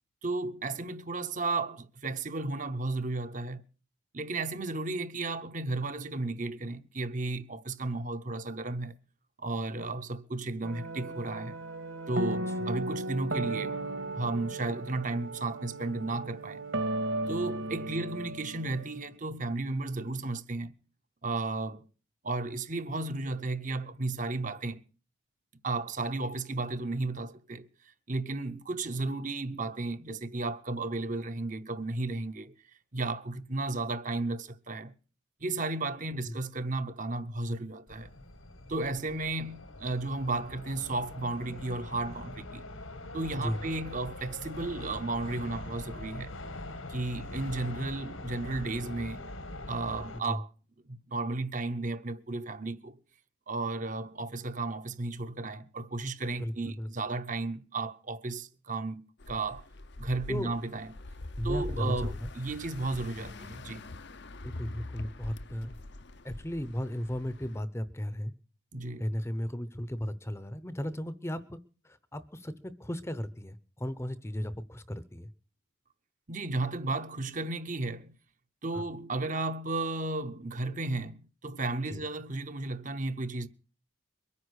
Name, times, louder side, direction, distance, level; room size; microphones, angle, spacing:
voice 1, 0.2-3.6 4.1-8.9 9.4-11.6 12.1-13.8 14.1-16.6 17.3-20.7 21.2-21.8 22.2-24.8 25.6-27.7 28.1-32.5 32.9-34.9 35.4-38.1 38.7-42.6 43.1-46.3 46.9-49.3 49.7-50.5 50.9-53.0 53.5-59.7 60.0-60.9 61.4-63.8 68.7-69.0 76.3-78.1 78.6-83.5, right 2 dB, 40° right, 0.9 m, -34 dB
sound 1, 10.6-19.0, right 2 dB, 65° right, 2.2 m, -35 dB
sound 2, 37.9-50.2, left 2 dB, 75° left, 2.1 m, -43 dB
voice 2, 56.4-56.9 60.3-60.5 61.4-62.3 64.4-65.7 66.2-68.3 69.0-71.6 71.8-75.3 78.7-78.8 81.9-82.0, equal, 15° left, 0.8 m, -35 dB
sound 3, 59.2-67.6, left 2 dB, 55° left, 0.8 m, -43 dB
23.0 x 9.7 x 6.3 m
head